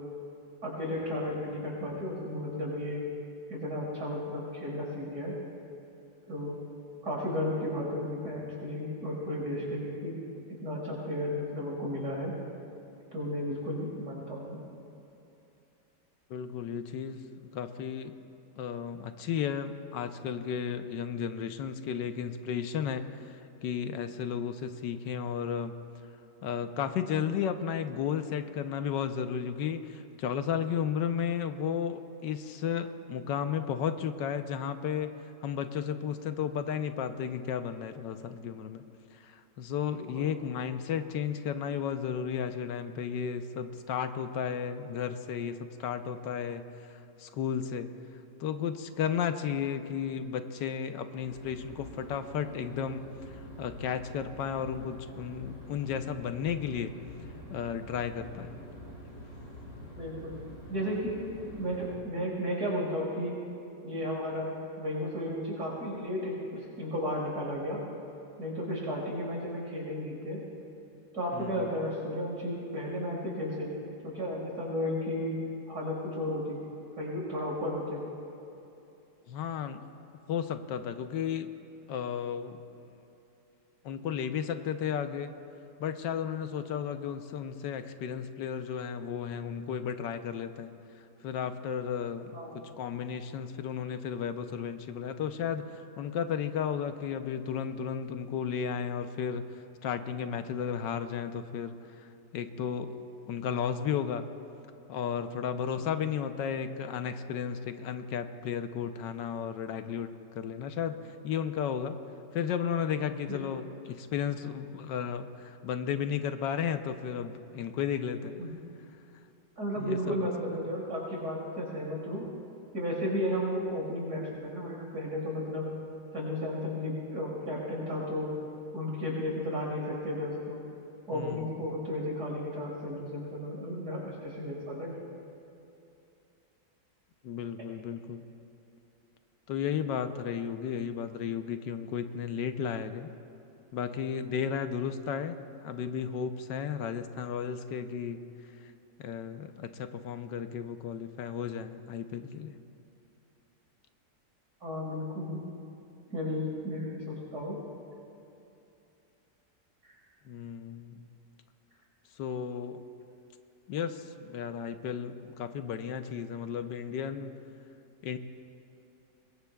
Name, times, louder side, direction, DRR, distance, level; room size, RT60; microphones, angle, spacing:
voice 1, 0.6-3.0 3.5-5.4 6.3-6.6 7.0-10.2 10.5-12.3 13.1-14.6 40.0-40.3 59.9-60.3 60.7-63.3 63.8-67.8 68.4-70.4 71.1-73.7 74.0-75.4 75.7-76.6 77.0-78.0 92.3-92.6 113.3-113.4 118.4-118.5 119.6-122.2 122.7-125.7 126.1-128.3 128.7-130.6 131.1-134.9 154.6-155.4 156.1-157.6 159.8-159.9, left 1 dB, 70° right, -3 dB, 5.4 m, -34 dB
voice 2, 16.3-18.1 18.6-25.8 26.4-35.1 35.4-38.8 39.2-47.9 48.4-53.0 53.3-56.9 57.5-58.5 71.3-71.7 79.3-79.8 80.3-81.5 81.9-82.6 83.8-85.3 85.8-90.7 91.2-99.4 99.8-101.8 102.3-103.0 103.3-104.3 104.9-111.0 111.2-112.0 112.3-118.4 119.8-120.3 131.1-131.5 137.2-138.3 139.5-143.1 143.7-145.4 145.6-148.3 148.6-148.7 149.0-152.6 160.2-161.0 162.2-162.8 163.7-167.3 168.0-168.2, left 8 dB, 85° left, 9 dB, 1.4 m, -34 dB
sound 1, 51.2-61.9, equal, 60° left, 4.2 m, -46 dB
25.5 x 21.0 x 2.3 m, 2.7 s
omnidirectional pair, 1.9 m